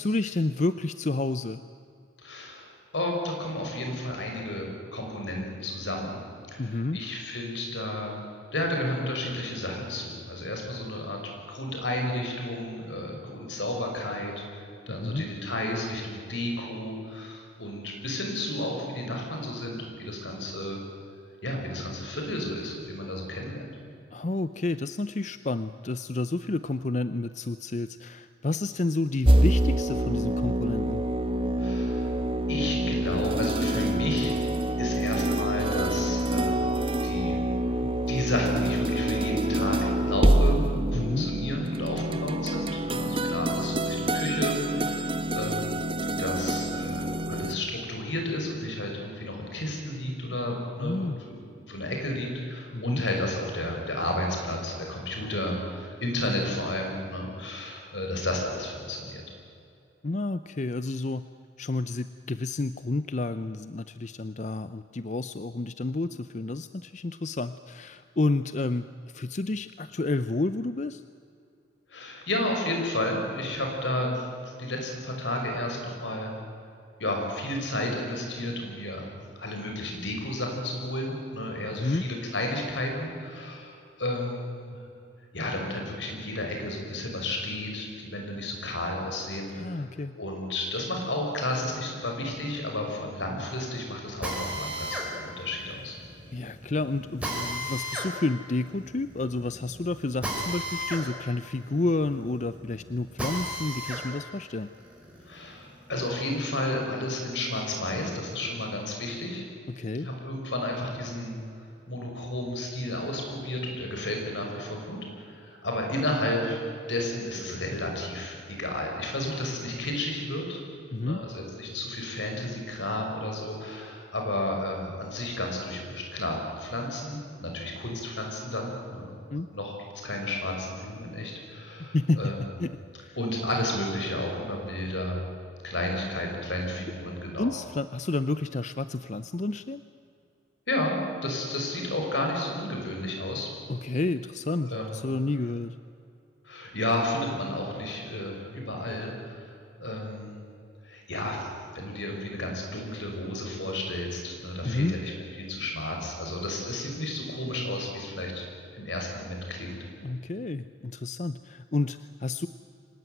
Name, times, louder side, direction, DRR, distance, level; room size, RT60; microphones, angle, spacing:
voice 1, 0.0-1.6 6.6-7.0 14.9-15.3 24.1-31.0 40.9-41.3 50.8-51.2 52.7-53.0 60.0-61.3 61.6-71.0 81.7-82.0 89.5-90.2 96.3-104.7 109.7-110.1 120.9-121.2 129.3-129.5 131.8-132.3 132.6-132.7 133.0-133.2 137.4-139.8 143.7-145.8 154.6-154.9 160.0-162.5, left 2 dB, 40° left, 13 dB, 0.5 m, -30 dB
voice 2, 2.2-6.2 6.5-8.1 8.5-11.2 11.5-20.8 21.4-23.6 31.6-32.1 32.5-34.3 34.8-37.4 37.8-40.6 40.9-45.9 46.2-59.2 71.9-74.3 74.6-76.3 77.0-84.8 85.3-89.9 90.2-96.0 105.3-109.4 110.0-111.4 111.9-116.6 116.9-120.6 121.0-129.2 129.5-132.4 133.2-135.2 135.6-137.5 140.7-141.0 141.2-143.5 144.7-145.1 146.4-149.5 149.8-150.4 150.8-155.1 155.5-158.4 158.7-159.8, left 1 dB, 80° left, 2 dB, 6.1 m, -32 dB
sound 1, 29.2-47.5, right 1 dB, 30° right, 1.0 m, -26 dB
Drill, 94.2-104.1 104.5-106.1, equal, 5° right, 4.9 m, -35 dB
25.0 x 19.0 x 9.3 m, 2.5 s
head